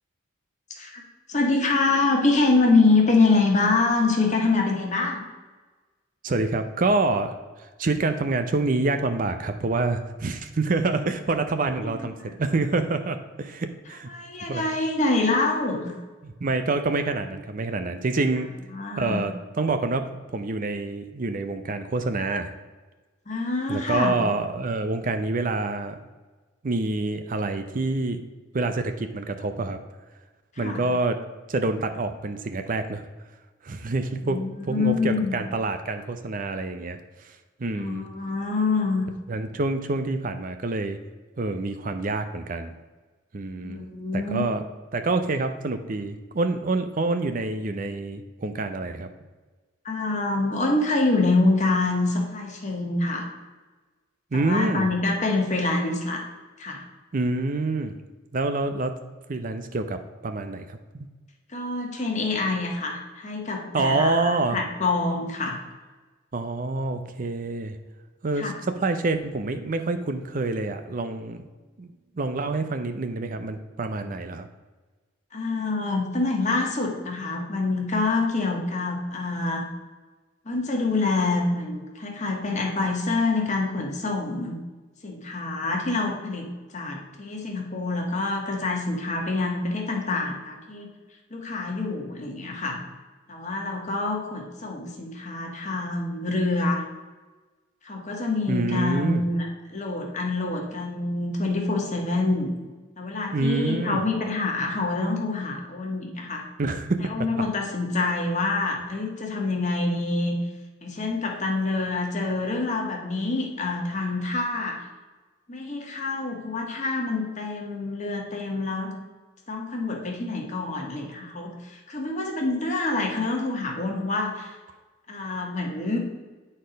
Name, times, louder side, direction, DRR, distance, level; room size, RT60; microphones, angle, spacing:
voice 1, 0.7-1.0 1.3-5.2 11.8-12.3 13.9-15.9 18.7-19.2 23.3-24.1 30.5-30.8 34.2-35.4 37.7-39.1 43.6-44.4 49.8-53.3 54.3-56.3 56.6-56.8 61.5-65.6 68.4-68.6 75.3-79.7 80.4-84.6 85.0-86.5 86.7-90.9 91.3-92.8 93.3-96.8 97.8-102.5 103.0-106.4 107.0-110.4 110.8-114.9 115.5-118.9 119.5-124.6 125.1-126.0, left 3 dB, 35° left, 1 dB, 1.4 m, -26 dB
voice 2, 6.2-14.1 14.5-14.6 16.2-18.5 19.0-20.1 20.3-22.5 23.7-26.0 26.6-28.2 28.5-29.8 30.6-31.2 31.5-33.0 33.6-37.0 37.2-37.3 37.6-38.1 39.3-41.0 41.4-42.7 43.3-43.9 44.1-44.6 44.9-49.1 54.3-54.9 57.1-58.0 58.3-58.9 59.3-61.1 63.7-64.6 66.3-67.8 68.2-71.4 71.8-71.9 72.2-74.5 98.5-99.2 103.3-104.0 106.6-107.1, right 3 dB, 40° right, 8 dB, 0.5 m, -27 dB
9.6 x 4.4 x 5.1 m, 1.3 s
head